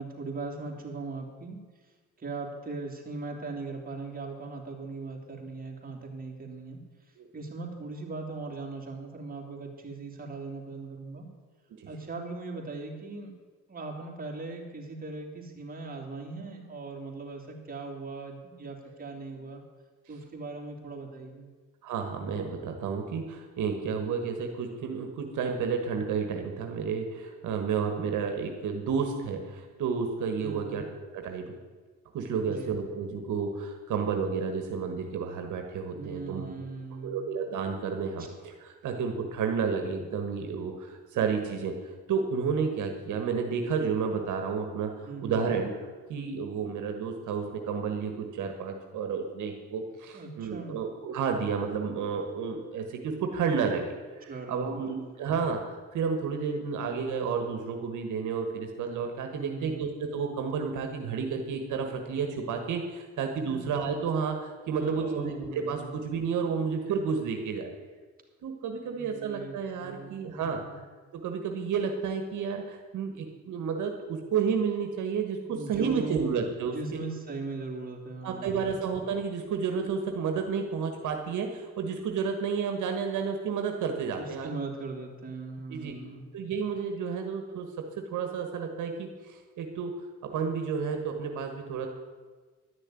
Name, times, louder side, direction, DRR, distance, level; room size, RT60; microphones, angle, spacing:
voice 1, 0.0-1.6 2.2-11.3 11.9-13.4 13.7-19.6 20.1-21.5 30.4-30.8 32.4-32.7 35.9-37.3 38.2-38.3 45.0-45.5 50.1-50.8 54.3-55.3 59.3-59.8 63.4-63.6 64.7-65.9 68.9-70.8 75.5-76.4 76.7-78.8 84.1-86.3, right 3 dB, 30° right, 0 dB, 2.9 m, -39 dB
voice 2, 21.8-30.8 31.1-31.5 32.1-36.5 36.9-41.8 42.1-45.7 46.1-67.7 68.4-70.6 71.1-77.0 78.2-84.5 85.7-86.0 86.3-91.9, right 6 dB, 80° right, 4 dB, 1.5 m, -31 dB
11.5 x 6.6 x 9.0 m, 1.4 s
cardioid pair, 90°, 30 cm